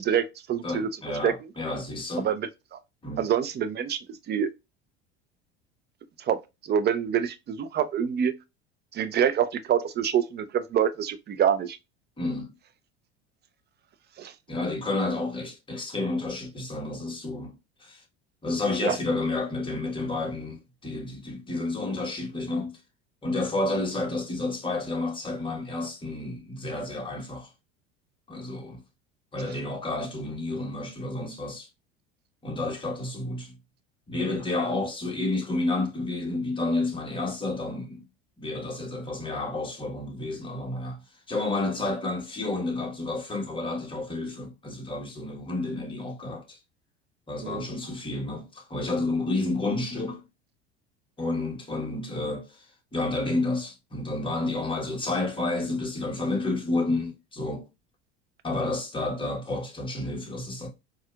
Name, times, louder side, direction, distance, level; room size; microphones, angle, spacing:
voice 1, 0.0-0.9 1.2-1.3 2.2-2.8 3.2-4.0 4.3-4.5 6.3-8.3 8.9-11.8 14.2-14.3 18.8-19.0 47.4-47.7, right 8 dB, 30° right, 0.6 m, -26 dB
voice 2, 0.6-2.3 3.0-3.3 12.2-12.5 14.5-17.5 17.8-18.0 18.4-22.8 23.2-27.5 28.3-28.8 29.3-31.7 32.4-33.6 34.1-38.1 38.4-41.0 41.3-46.6 47.3-50.2 51.2-52.7 52.9-57.7 58.4-60.7, left 2 dB, 15° left, 1.2 m, -30 dB
4.2 x 2.4 x 2.2 m
hypercardioid pair, 80°, 32 cm